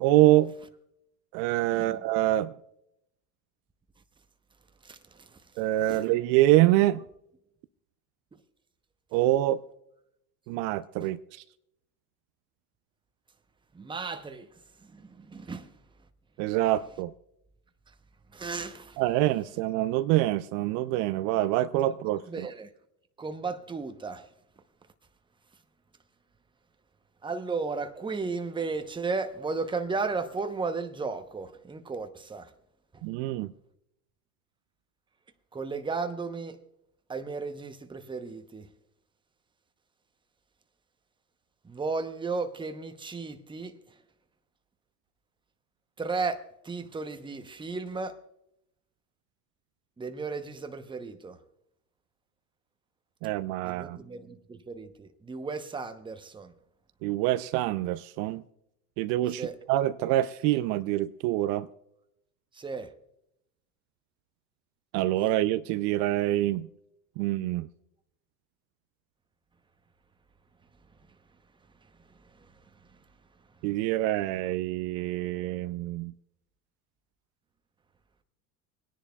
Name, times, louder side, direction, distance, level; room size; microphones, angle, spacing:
voice 1, 0.0-0.5 1.3-2.5 5.6-7.0 9.1-9.6 10.5-11.4 16.4-17.1 19.0-22.5 33.0-33.5 53.2-54.0 57.0-58.4 59.0-61.7 64.9-66.7 67.2-67.7 73.6-76.1, right 15 dB, 60° right, 0.5 m, -25 dB
voice 2, 4.8-5.2 5.9-6.0 13.7-14.5 15.1-15.7 18.3-19.0 22.3-22.7 23.2-24.2 27.2-32.5 35.5-36.6 37.1-38.7 41.6-43.7 46.0-48.2 50.0-51.4 53.6-56.5 59.4-59.6 62.6-62.9, right 4 dB, 10° right, 0.8 m, -34 dB
25.5 x 10.0 x 2.3 m
hypercardioid pair, 85°, 44 cm